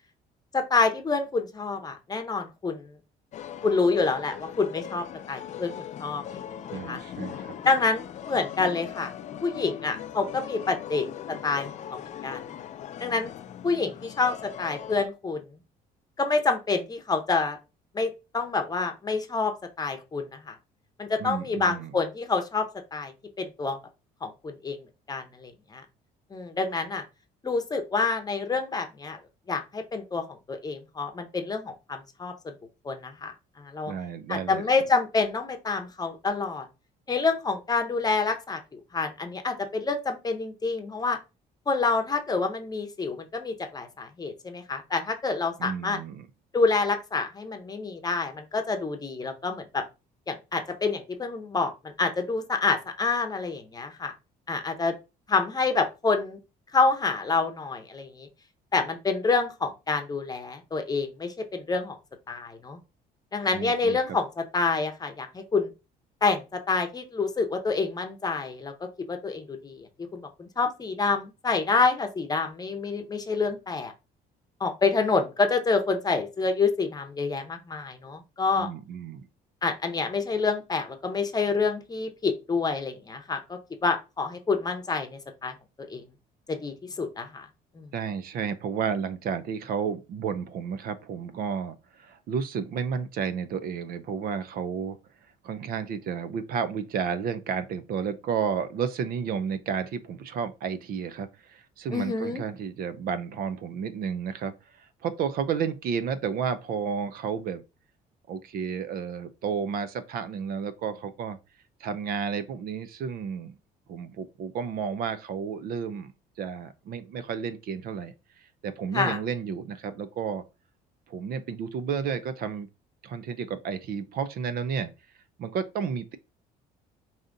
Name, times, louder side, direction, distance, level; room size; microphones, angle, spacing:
voice 1, 0.5-2.9 3.6-6.4 6.9-7.0 7.6-9.1 9.4-11.1 11.4-12.4 13.0-13.3 13.6-15.4 16.2-17.6 17.9-20.5 21.0-22.7 22.9-23.1 23.4-23.8 24.2-24.8 25.1-25.8 26.3-27.0 27.4-29.2 29.5-32.3 32.8-33.3 33.6-33.9 34.3-36.7 37.1-41.2 41.7-46.0 46.5-49.8 50.3-54.1 54.5-54.9 55.3-56.4 56.7-58.3 58.7-62.0 62.3-62.8 63.3-65.7 66.2-68.7 69.1-73.9 74.6-78.7 79.6-86.0 86.5-87.4 87.8-87.9 101.9-102.4 118.9-119.2, left 4 dB, 25° left, 0.8 m, -27 dB
sound 1, 3.3-15.1, left 9 dB, 45° left, 0.4 m, -40 dB
voice 2, 6.7-7.5 21.2-21.9 33.9-34.6 45.6-46.3 63.5-64.0 78.6-79.3 87.9-95.0 95.4-107.6 108.3-111.4 111.8-113.6 113.9-116.1 116.4-120.4 121.1-122.7 123.0-124.9 125.4-126.2, right 6 dB, 60° right, 0.5 m, -32 dB
4.7 x 2.7 x 2.6 m
cardioid pair, 110°, 17 cm